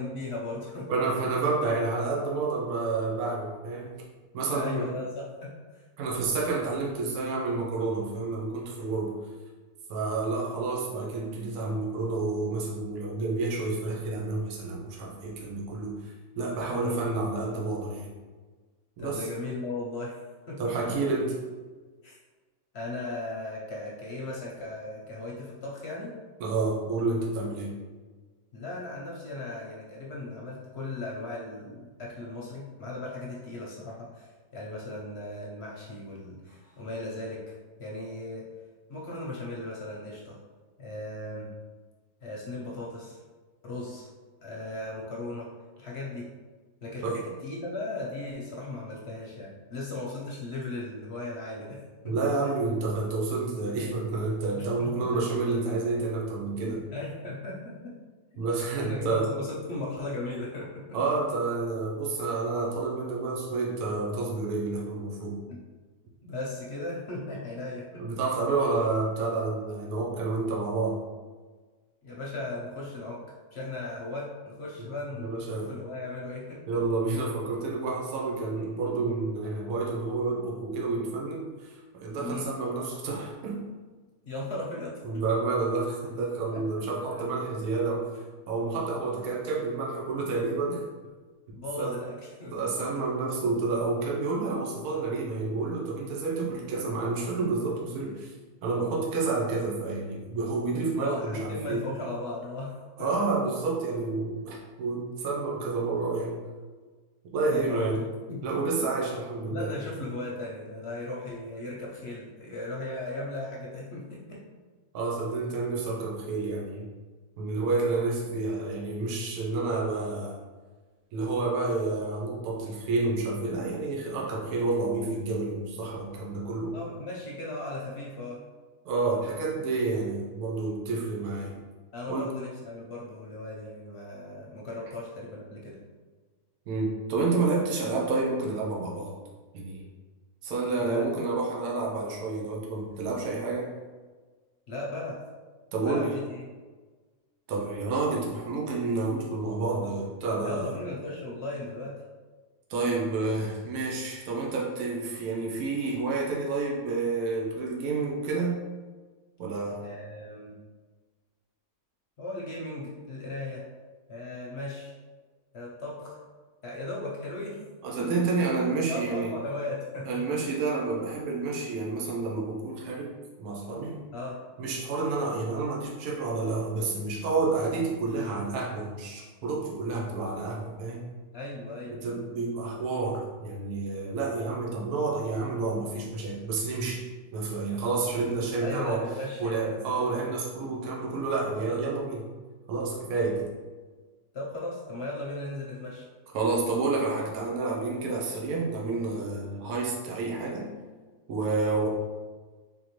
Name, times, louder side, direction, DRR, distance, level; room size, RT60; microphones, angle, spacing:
voice 1, 0.0-1.3 4.5-5.8 16.7-17.0 19.0-20.2 20.5-20.6 22.0-22.2 22.7-26.1 28.5-37.4 37.8-38.4 38.9-40.4 40.8-41.5 42.2-43.2 43.6-44.1 44.4-45.5 45.8-46.3 46.8-52.1 54.5-55.2 56.6-57.9 58.3-58.5 58.8-60.8 65.5-65.6 66.2-68.0 72.0-73.2 73.5-76.6 82.2-82.5 84.2-85.0 86.5-86.6 87.2-87.3 91.5-93.0 101.0-103.1 107.5-108.6 109.5-114.4 126.7-128.4 131.9-135.8 140.8-141.1 144.7-145.2 145.8-146.4 150.4-152.0 159.8-160.5 162.2-163.6 164.1-164.9 165.5-166.2 166.6-167.6 168.0-168.1 168.9-170.2 174.1-174.4 181.3-182.0 188.6-189.9 194.3-196.0, left 2 dB, 55° left, -3 dB, 0.8 m, -37 dB
voice 2, 0.9-4.0 4.3-4.9 6.0-9.2 9.9-18.1 19.0-19.2 20.6-21.4 26.4-27.7 47.0-47.2 52.0-56.8 58.4-59.3 60.9-65.4 68.0-71.0 74.8-75.7 76.7-83.6 85.0-88.2 88.5-90.8 91.5-92.0 92.5-98.3 98.6-101.9 103.0-106.4 107.3-108.0 108.4-109.8 114.9-116.9 117.4-120.4 121.1-126.7 128.8-131.5 132.1-132.3 136.7-139.1 139.5-139.9 140.4-143.7 145.7-146.2 147.5-150.7 152.7-158.6 159.4-159.8 167.8-169.3 170.1-174.0 174.6-181.1 181.9-187.0 187.3-189.1 189.4-192.3 192.7-193.5 196.3-200.7 201.3-201.9, right 3 dB, 80° right, -2 dB, 1.2 m, -29 dB
3.7 x 3.6 x 3.0 m, 1.4 s
omnidirectional pair, 1.6 m